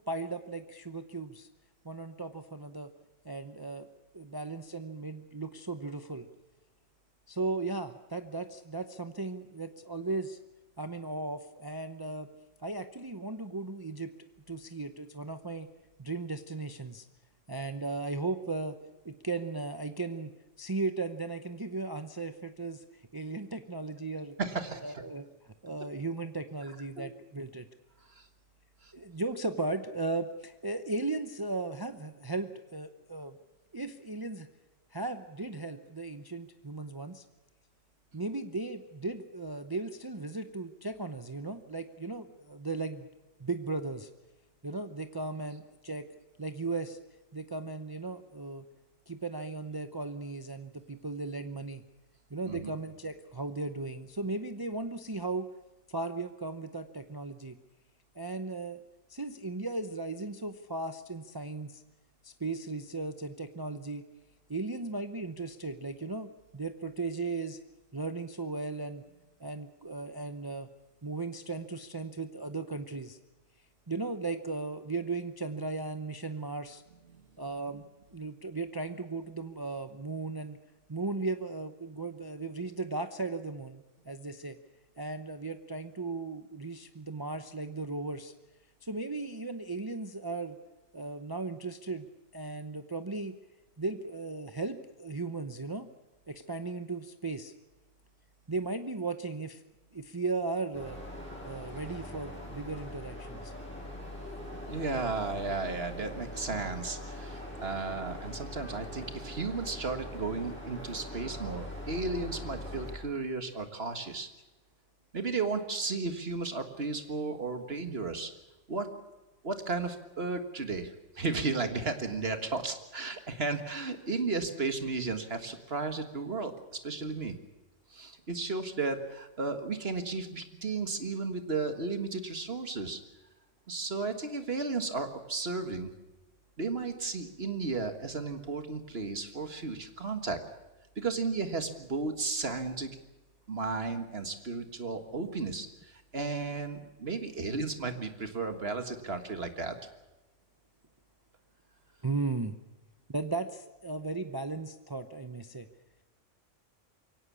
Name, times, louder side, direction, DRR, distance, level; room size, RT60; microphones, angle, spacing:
voice 1, 0.1-1.5 1.8-2.9 3.2-3.9 4.1-6.3 7.3-10.4 10.8-12.3 12.6-14.1 14.5-15.7 16.0-17.1 17.5-18.8 19.0-24.4 24.7-25.3 25.6-27.7 28.9-33.4 33.7-34.5 34.9-37.2 38.1-43.1 43.4-44.1 44.6-46.1 46.4-47.0 47.3-48.7 49.1-51.8 52.3-55.5 55.9-57.6 58.1-58.8 59.1-61.8 62.2-64.0 64.5-67.6 67.9-69.0 69.4-70.7 71.0-73.2 73.9-76.8 77.4-77.8 78.1-80.6 80.9-84.6 85.0-88.3 88.8-90.6 90.9-92.1 92.3-93.4 93.8-95.9 96.3-97.5 98.5-99.6 99.9-101.0 101.4-103.5 152.0-152.6 153.1-155.7, right 3 dB, 20° right, 8 dB, 0.8 m, -36 dB
voice 2, 24.4-24.8 27.0-27.1 28.2-28.3 28.8-28.9 52.5-52.7 77.1-77.2 77.7-77.8 104.7-114.3 115.1-118.3 118.7-118.9 119.4-126.5 126.8-127.4 127.9-133.0 133.7-135.9 136.6-140.4 141.0-142.9 143.5-149.8, right 4 dB, 55° right, 8 dB, 1.9 m, -34 dB
sound 1, 100.7-112.9, left 1 dB, 10° left, 7.2 m, -42 dB
23.0 x 17.5 x 8.4 m, 1.1 s
omnidirectional pair, 1.3 m